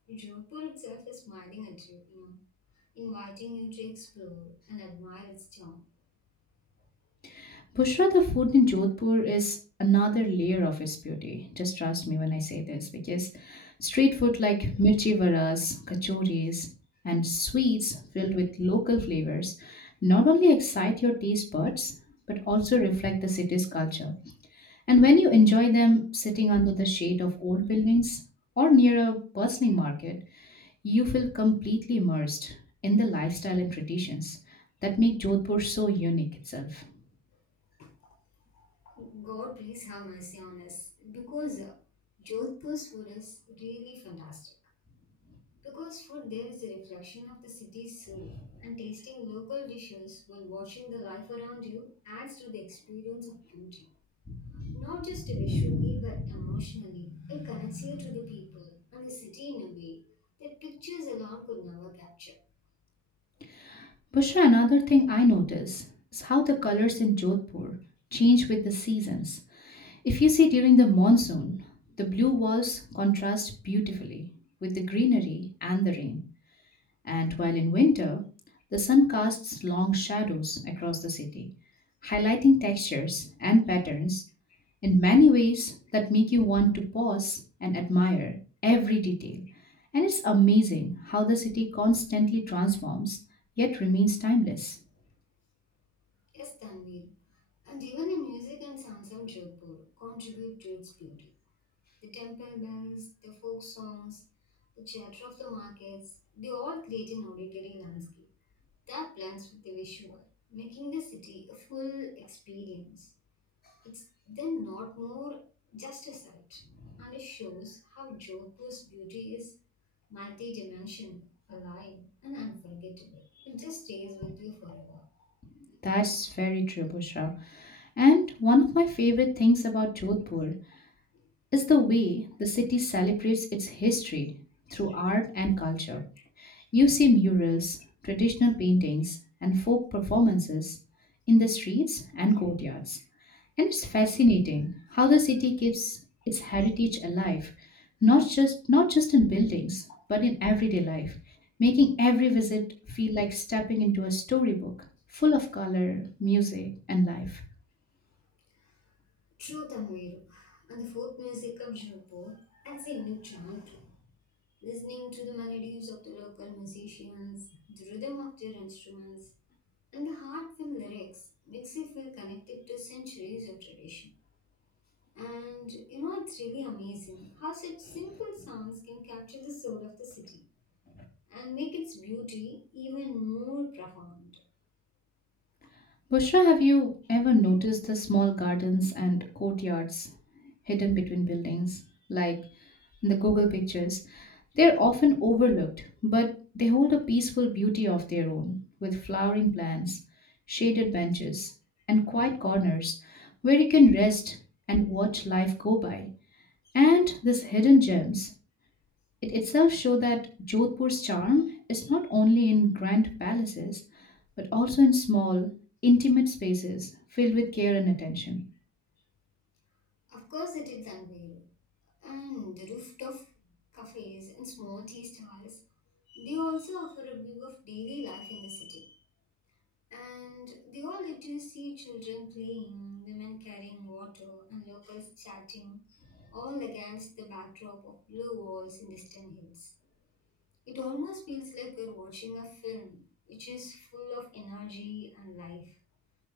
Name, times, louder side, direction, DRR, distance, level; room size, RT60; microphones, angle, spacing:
voice 1, 0.1-2.4 2.7-5.8 29.7-29.8 37.8-38.1 38.5-41.8 42.2-44.5 45.6-48.3 48.6-53.9 54.7-60.0 60.4-62.4 80.8-80.9 96.3-101.3 102.0-104.2 104.8-106.1 106.4-108.3 108.9-110.2 110.5-113.1 113.8-115.4 115.7-116.7 117.0-119.5 120.1-121.2 121.5-125.3 127.2-127.3 129.7-130.4 130.8-130.9 132.8-132.9 133.9-134.0 134.7-135.1 138.4-138.5 139.6-139.7 142.3-142.5 144.2-145.4 148.0-148.1 149.1-149.2 158.5-158.9 159.4-163.8 164.6-169.3 169.9-174.1 175.2-180.4 181.3-184.4 195.4-195.5 202.5-202.6 220.1-221.4 222.0-223.3 223.7-225.6 226.1-229.0 229.9-235.8 236.2-239.7 240.7-245.8, left 4 dB, 65° left, 3 dB, 5.3 m, -41 dB
voice 2, 7.3-16.7 17.0-21.9 22.3-24.1 24.9-28.2 28.6-30.2 30.8-32.6 32.8-34.4 34.8-36.8 54.5-54.8 55.4-56.6 63.6-63.9 64.1-65.8 66.1-67.7 68.1-69.4 69.6-71.5 72.0-74.3 74.6-76.2 77.0-78.2 78.7-81.5 82.0-84.2 84.8-88.3 88.6-89.4 89.9-93.2 93.6-94.8 125.8-130.5 131.5-134.3 134.7-136.0 136.4-137.8 138.0-139.2 139.4-140.8 141.3-143.0 143.6-146.0 146.3-147.5 148.0-149.8 150.1-151.2 151.6-152.6 152.9-154.7 155.1-157.4 186.1-190.1 190.7-191.8 192.1-192.4 193.0-194.3 194.6-196.3 196.5-198.5 198.8-200.0 200.5-201.5 201.9-204.4 204.7-206.1 206.7-208.3 209.2-210.2 210.5-213.8 214.4-215.5 215.8-218.4, left 2 dB, 30° left, 1 dB, 3.8 m, -25 dB
12.0 x 7.1 x 4.5 m, 0.35 s
cardioid pair, 90°, 30 cm